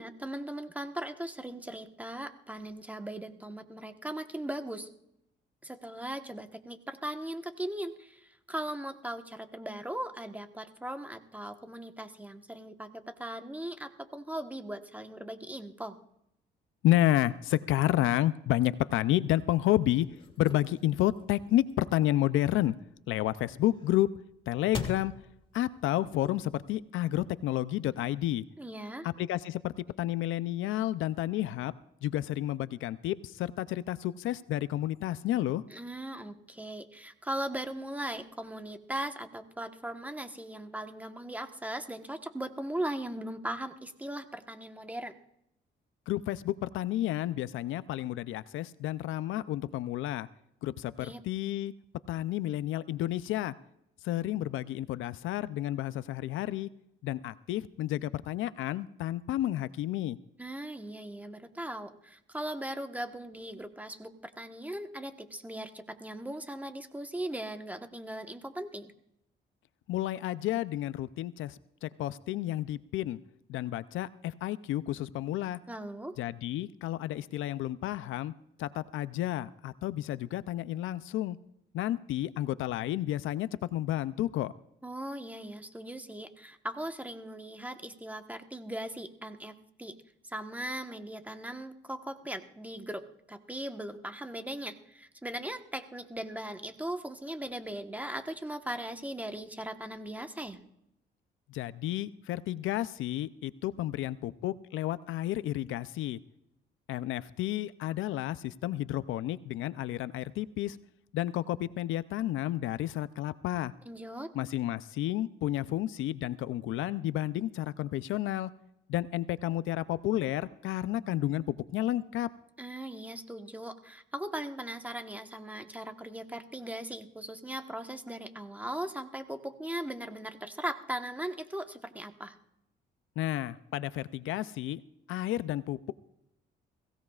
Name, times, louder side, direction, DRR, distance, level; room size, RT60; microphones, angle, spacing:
voice 1, 0.0-4.9 5.6-16.0 28.6-29.1 35.7-45.1 51.0-51.2 60.4-68.9 75.7-76.1 84.8-89.9 90.2-100.6 113.8-114.3 122.6-132.4, right 1 dB, 10° right, 6 dB, 1.2 m, -39 dB
voice 2, 16.8-20.1 20.4-22.7 23.1-24.1 24.5-25.1 25.5-28.4 29.0-29.7 30.0-31.7 32.0-35.6 46.1-50.3 50.6-51.7 52.1-53.5 54.0-56.7 57.0-60.2 69.9-73.2 73.5-75.6 76.2-78.3 78.6-81.4 81.7-84.5 101.5-106.2 106.9-110.8 111.1-113.7 114.3-118.5 118.9-122.3 133.2-134.8 135.1-135.9, left 14 dB, 80° left, 16 dB, 0.5 m, -31 dB
sound 1, 19.7-26.8, left 4 dB, 25° left, 1.9 m, -46 dB
21.5 x 16.5 x 2.4 m, 0.79 s
cardioid pair, 90°, 20 cm